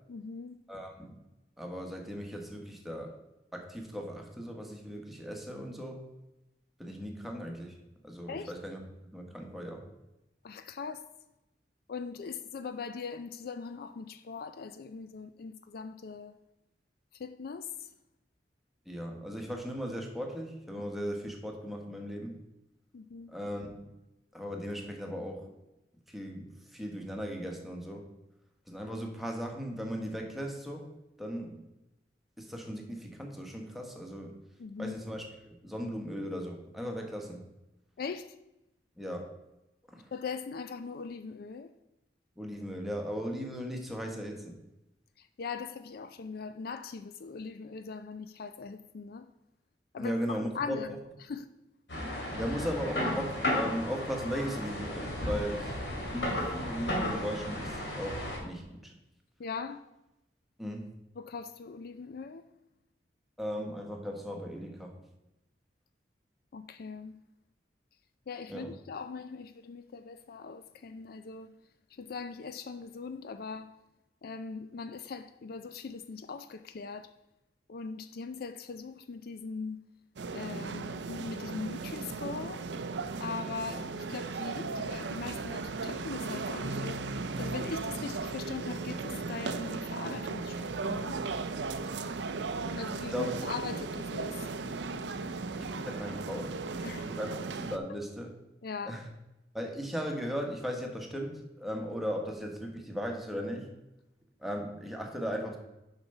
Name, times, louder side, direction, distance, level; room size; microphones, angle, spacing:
voice 1, 0.1-0.6 8.3-8.5 10.4-11.1 11.9-16.3 17.1-17.9 22.9-23.3 34.6-35.0 38.0-38.3 40.1-41.7 45.2-49.3 49.9-51.0 51.2-51.5 59.4-59.8 61.2-62.4 66.5-67.2 68.3-71.5 71.9-73.8 74.2-77.1 77.7-79.8 80.3-82.7 83.2-87.0 87.4-91.2 92.8-94.5 96.8-97.1 98.6-99.0, left 5 dB, 60° left, 0.4 m, -40 dB
voice 2, 0.7-1.1 1.6-3.1 3.5-6.0 6.8-7.8 8.0-8.8 9.1-9.8 18.9-22.4 23.3-23.8 24.3-25.5 26.1-28.1 28.7-30.9 31.2-31.6 32.4-34.3 34.8-35.2 35.6-37.4 39.0-39.3 39.9-40.1 42.4-44.6 50.0-51.0 52.3-55.8 56.1-58.9 60.6-60.9 63.4-64.9 68.5-68.7 93.1-93.3 95.5-98.3 98.8-99.1 99.5-103.7 104.4-105.6, equal, ahead, 1.2 m, -37 dB
sound 1, 51.9-58.4, left 1 dB, 80° left, 2.5 m, -34 dB
sound 2, 80.2-97.8, right 4 dB, 90° right, 0.6 m, -36 dB
7.0 x 5.8 x 5.4 m
head